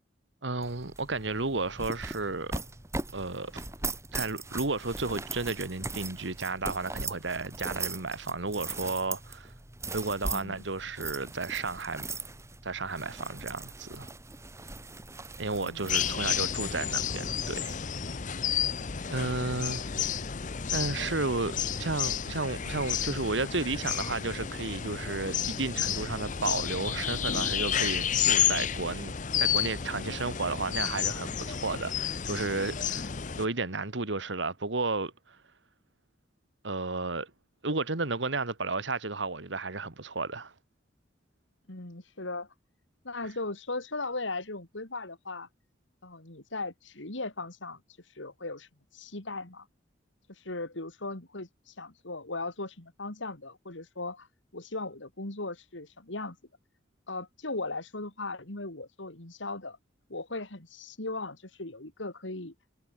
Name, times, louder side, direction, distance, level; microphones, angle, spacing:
voice 1, 0.4-2.6 3.1-3.6 4.1-9.5 9.9-12.1 12.6-14.1 15.4-17.8 19.1-19.8 20.7-33.1 33.4-35.4 36.6-37.3 37.6-40.5, right 3 dB, 75° right, 1.8 m, -33 dB
sound 1, 0.6-17.8, right 3 dB, 15° right, 2.5 m, -40 dB
voice 2, 15.6-15.9 16.3-16.4 41.7-42.5 43.0-45.5 46.0-47.8 48.1-48.7 48.9-49.7 50.4-54.3 54.5-56.4 57.1-59.8 60.1-62.5, left 2 dB, 85° left, 3.3 m, -38 dB
sound 2, 15.9-33.5, left 8 dB, 40° left, 0.7 m, -31 dB
head